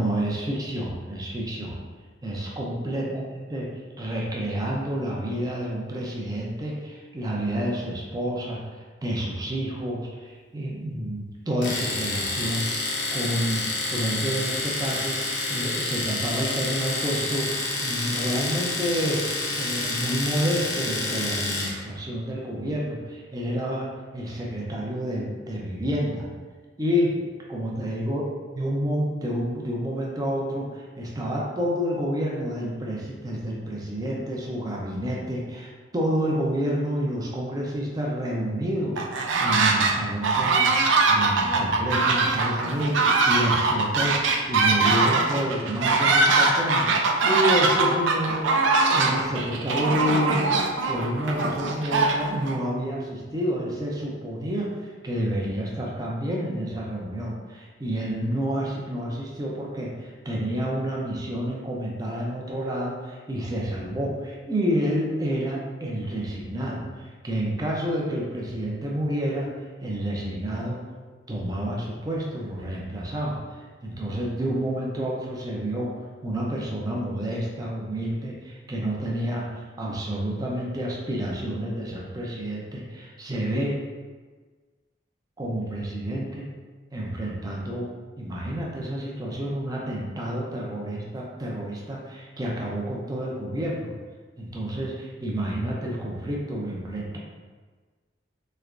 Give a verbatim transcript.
No es ficción, es ficción. Es completamente recreando la vida de un presidente, la vida de su esposa, de sus hijos, eh, toda su relación con, por ejemplo, en este caso, eh, se trataba de tener un puesto realmente eh, muy modesto dentro de la administración del gobierno. Él era el secretario de, de Vivienda. Y, como te digo, de un, mo- de un- de un momento a otro estaba todo el gobierno, del presi- desde el presidente, su gabinete, todo el gobierno y los congresistas reunidos en el Salón de- en el Congreso de Estados Unidos y explotó y murieron todos más de mil personas. Y este señor, el secretario de Vivienda, por una razón u otra, no había asistido. Él se suponía que debería estar también en esa reunión. Y él no, as- no asistió porque tenía una misión encomendada en otro lado y se salvó. Y él era el designado, que en caso de que el presidente muriera, el designado tomaba su puesto, lo reemplazaba. Entonces, de un momento a otro se vio una persona modesta, humilde, que no tenía absolutamente aspiraciones de ser presidente, se ve como presidente enfrentando, imagínate esa situación, un atentado terrorista, terrorista que acabó con todo el gobierno. Entonces, imagínate el conflicto, lo enfrenta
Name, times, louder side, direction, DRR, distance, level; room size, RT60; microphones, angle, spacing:
voice 1, 0.0-1.8 2.2-3.6 4.0-12.7 13.1-15.2 15.5-19.2 19.6-23.9 24.1-26.3 26.8-28.2 28.5-39.0 39.4-40.7 41.1-44.2 44.5-48.4 48.9-50.5 50.9-69.5 69.8-70.8 71.3-73.4 73.8-75.9 76.2-79.5 79.8-83.8 85.4-86.5 86.9-87.9 88.2-93.9 94.4-97.2, equal, 20° right, -3 dB, 0.5 m, -29 dB
Domestic sounds home sounds, 11.6-21.8, left 2 dB, 70° left, 0.7 m, -29 dB
Geese Honking, 39.0-39.9 40.2-52.5, right 3 dB, 80° right, 0.4 m, -22 dB
3.3 x 3.2 x 2.5 m, 1.4 s
head